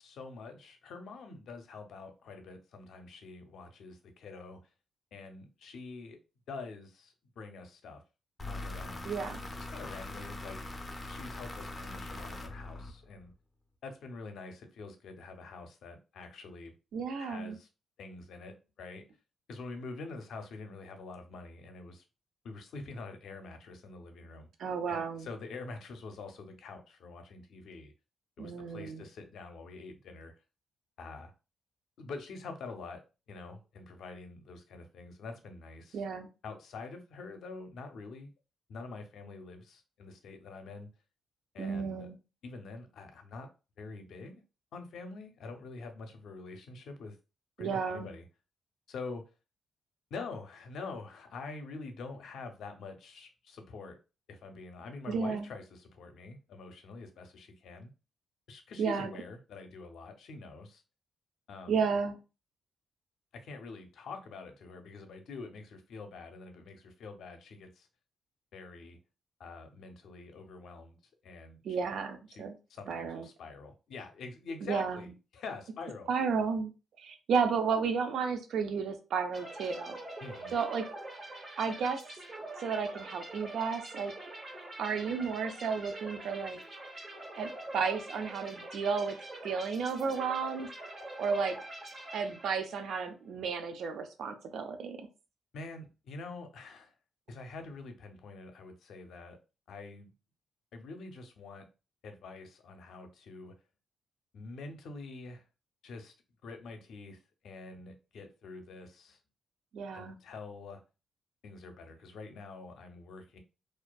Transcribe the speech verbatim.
so much. Her mom does help out quite a bit. Sometimes she watches the kiddo, and she does bring us stuff, um, and then Yeah. just kinda randomly, like, she's helped us finish a lot of our house, and that's been really nice. It feels good to have a house that actually Yeah. has things in it, right? 'Cause when we moved into this house, we didn't really have a lot of money, and it was we were sleeping on an air mattress in the living room, Oh, and wow. so the air mattress was also the couch for watching TV. It was the place to Mm. sit down while we ate dinner, uh, but she's helped out a lot, you know, in providing those kind of things, and that's been nice. Yeah. Outside of her, though, not really. None of my family lives in the state that I'm in, and Mm. even then, I I'm not very big on family. I don't really have much of a relationship with pretty much Yeah. anybody. So, no, no, I really don't have that much support, if I'm being I mean, my wife Yeah. tries to support me emotionally as best as she can, sh 'cause she's Yeah. aware that I do a lot, she knows. Um Yeah. I can't really talk about it to her because if I do, it makes her feel bad, and then if it makes her feel bad, she gets very, uh, mentally overwhelmed, and she Yeah, so she it sometimes will spirals. spiral. Yeah, ex Yeah. exactly. Yeah, It's a spiral. spiral. Yeah, but what we don't want is for you to spiral too. Mhm. So, like, I guess so that I can help you best, like, are you more so looking for, like, advice on how to deal with feeling overwhelmed or, like, advice on how to manage your responsibilities? Man, you know, if I had to really pinpoint it, I would say that I I really just want advice on how to mentally just grit my teeth and get through this Yeah. until things are better, 'cause right now I'm working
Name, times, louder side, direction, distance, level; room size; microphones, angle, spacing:
voice 1, 0.0-4.6 5.1-6.2 6.5-8.0 8.5-9.1 9.6-10.6 11.1-13.3 13.8-16.7 17.2-17.7 18.0-19.1 19.5-22.0 22.4-24.5 24.9-27.9 28.4-30.3 31.0-31.3 32.0-33.0 33.3-36.0 36.4-38.3 38.7-40.9 41.5-42.1 42.4-43.5 43.8-44.4 44.7-47.2 47.6-48.3 48.9-49.2 50.1-54.0 54.3-57.9 58.5-60.8 61.5-61.8 63.3-67.9 68.5-69.0 69.4-71.0 71.2-72.0 72.3-76.1 80.2-80.5 95.5-96.9 97.3-99.4 99.7-100.1 100.7-101.7 102.0-103.5 104.3-105.4 105.8-106.1 106.4-109.2 109.9-110.8 111.4-113.4, left 3 dB, 70° left, 0.5 m, -46 dB
sound 1, 8.4-13.3, left 2 dB, 15° left, 0.4 m, -42 dB
voice 2, 9.1-9.4 16.9-17.6 24.6-25.3 28.4-29.0 35.9-36.3 41.6-42.2 47.6-48.1 55.1-55.5 58.8-59.1 61.7-62.2 71.6-72.5 72.9-73.3 74.6-75.0 76.1-76.7 77.0-80.0 80.5-80.9 81.6-82.0 82.6-84.1 84.8-86.6 87.4-89.2 89.4-91.6 92.1-95.1 109.7-110.2, right 5 dB, 70° right, 0.4 m, -33 dB
sound 2, 79.3-92.9, right 1 dB, 30° right, 0.6 m, -45 dB
2.5 x 2.3 x 2.2 m
cardioid pair, 140°, 0 cm